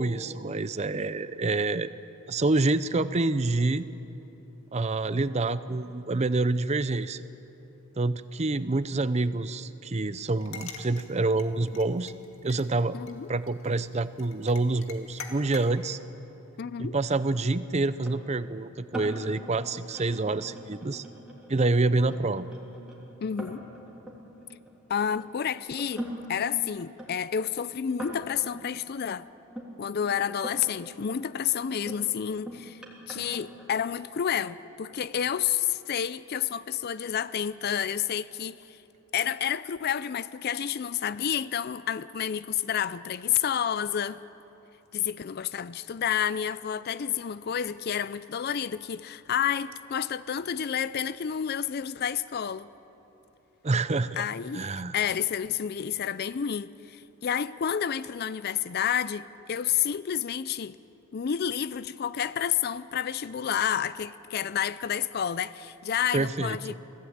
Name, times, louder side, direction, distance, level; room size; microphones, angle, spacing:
voice 1, 0.0-1.9 2.3-3.9 4.7-7.2 8.0-12.1 12.4-13.0 13.3-16.0 16.8-21.0 21.5-22.5 53.6-54.3 54.5-54.9 66.1-66.6, right 2 dB, 30° right, 0.6 m, -27 dB
sound 1, 10.3-15.7, left 5 dB, 65° left, 2.2 m, -46 dB
voice 2, 12.9-13.3 16.6-17.0 23.2-23.6 24.9-29.3 29.8-38.8 39.1-44.2 44.9-52.7 54.2-60.8 61.1-66.7, left 8 dB, 50° left, 0.4 m, -30 dB
sound 2, 18.0-25.3 25.8-29.7 30.2-30.8 31.1-34.2 34.9-35.4, equal, 5° right, 3.2 m, -43 dB
23.5 x 16.0 x 8.7 m
head